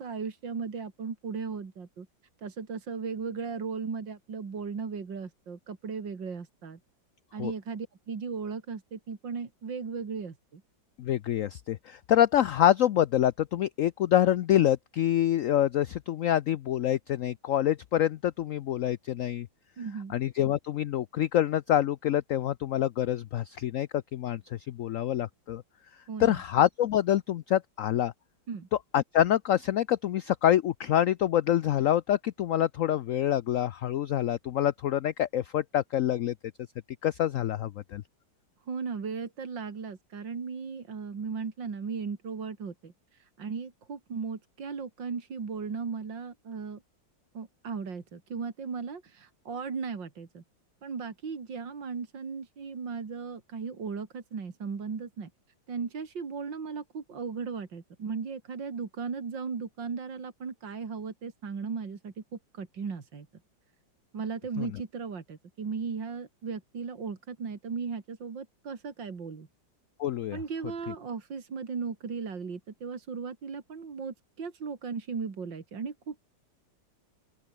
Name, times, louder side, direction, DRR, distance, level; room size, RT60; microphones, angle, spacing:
voice 1, 0.0-2.1 2.4-6.8 7.3-10.6 19.8-20.1 26.1-26.4 28.5-28.7 38.7-46.8 47.3-50.4 50.8-55.3 55.7-63.3 64.1-69.5 70.3-76.3, right 5 dB, 70° right, 3.3 m, -36 dB
voice 2, 11.0-19.5 20.1-25.6 26.2-28.1 28.9-36.3 37.0-38.0 64.6-64.7 70.0-70.4, left 11 dB, 85° left, 0.7 m, -26 dB
open air
omnidirectional pair, 2.1 m